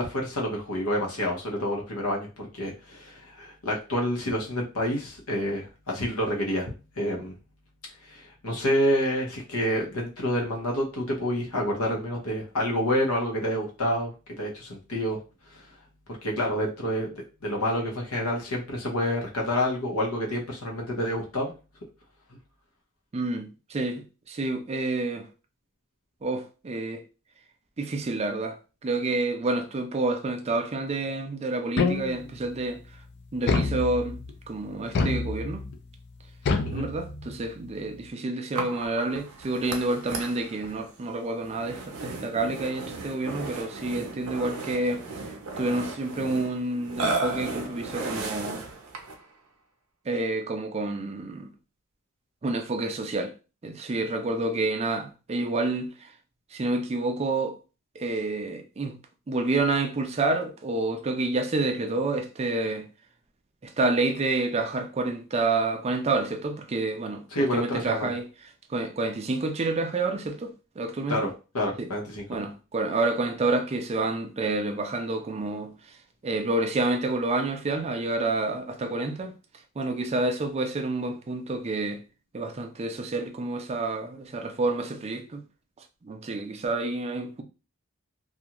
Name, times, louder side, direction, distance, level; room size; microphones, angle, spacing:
voice 1, 0.0-7.3 8.0-14.1 14.4-15.2 15.5-15.7 16.2-17.1 17.4-21.5 36.6-36.9 67.3-68.1 71.1-71.3 71.5-72.2, equal, 75° left, 0.9 m, -28 dB
voice 2, 23.1-25.3 26.2-27.0 27.8-32.8 33.3-34.2 34.5-35.6 36.7-45.0 45.6-48.6 50.1-51.5 52.4-53.3 53.6-56.1 56.5-57.6 58.0-59.0 59.3-62.9 63.6-68.3 68.7-71.2 71.8-71.9 72.3-75.8 76.2-79.4 79.8-82.0 82.3-85.4 86.0-87.4, right 2 dB, 30° right, 0.4 m, -28 dB
sound 1, 31.8-32.5 33.5-34.3 34.9-35.7 36.5-37.5, left 4 dB, 50° left, 0.4 m, -27 dB
Burping eructation, 38.5-49.2, right 3 dB, 75° right, 0.6 m, -35 dB
2.4 x 2.3 x 2.9 m
head